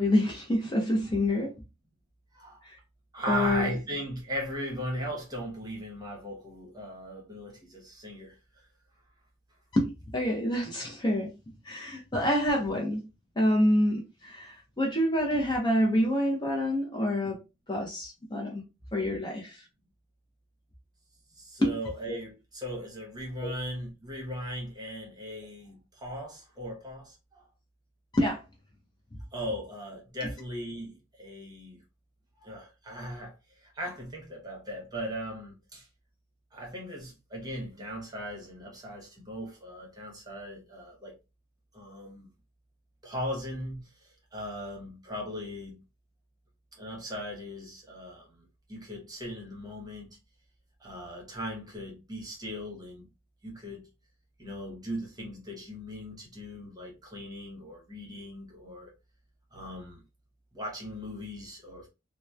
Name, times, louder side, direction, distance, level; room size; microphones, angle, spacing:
voice 1, 0.0-1.5 2.6-2.8 3.3-3.7 9.7-11.3 11.6-13.0 13.4-17.4 17.7-18.6 18.9-19.6 21.6-21.7 22.1-22.2 23.4-23.5 28.1-28.4, left 1 dB, 20° left, 0.5 m, -27 dB
voice 2, 3.1-8.6 21.4-27.4 29.3-31.8 32.4-35.9 36.5-41.1 41.7-42.3 43.0-45.8 46.8-50.1 50.8-53.1 53.4-53.9 54.4-58.9 59.5-60.0 60.5-61.9, equal, 20° right, 0.9 m, -38 dB
2.8 x 2.1 x 2.2 m
head